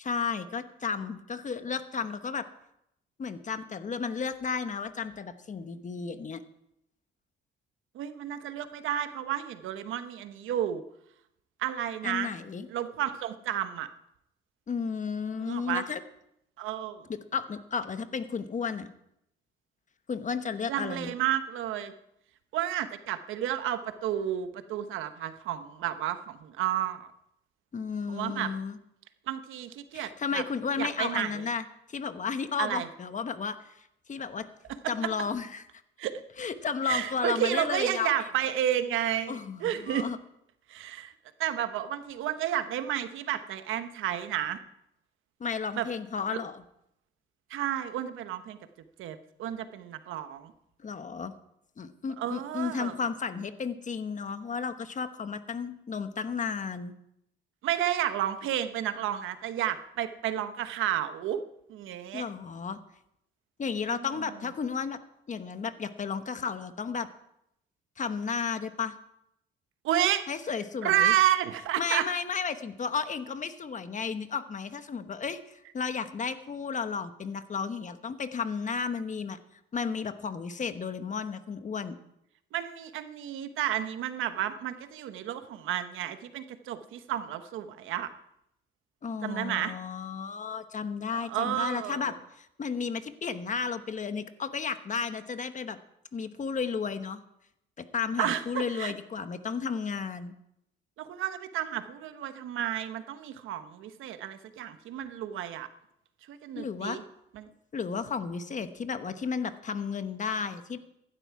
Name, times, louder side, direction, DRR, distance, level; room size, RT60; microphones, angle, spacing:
voice 1, 0.0-2.5 3.2-6.4 12.0-12.7 14.7-16.0 17.3-18.9 20.1-21.1 27.7-28.8 29.9-33.6 34.1-34.4 34.9-35.6 36.4-38.5 39.3-40.2 45.4-46.6 50.8-51.3 51.8-56.9 62.1-62.8 63.6-65.0 65.3-67.1 68.0-68.9 70.3-71.1 71.8-75.4 75.7-79.4 79.7-82.0 89.0-95.8 96.1-97.2 97.8-100.3 106.6-107.0 107.7-110.8, left 5 dB, 40° left, 10 dB, 1.1 m, -33 dB
voice 2, 7.9-10.8 11.6-12.3 12.7-13.9 15.4-15.8 16.6-17.0 20.7-21.9 22.5-27.1 28.1-28.5 29.3-30.4 30.8-31.4 32.6-32.9 36.0-36.2 36.9-40.1 40.7-41.1 41.4-44.6 45.7-45.9 47.5-48.6 49.0-50.5 52.2-52.9 57.6-61.4 61.7-62.2 63.9-64.1 69.8-70.2 70.8-72.1 82.5-88.1 89.2-89.7 91.1-92.1 98.2-98.9 101.0-105.7 106.3-107.0 107.4-107.5, right 11 dB, 85° right, 10 dB, 1.0 m, -31 dB
15.5 x 12.0 x 4.8 m, 0.79 s
cardioid pair, 90°, 20 cm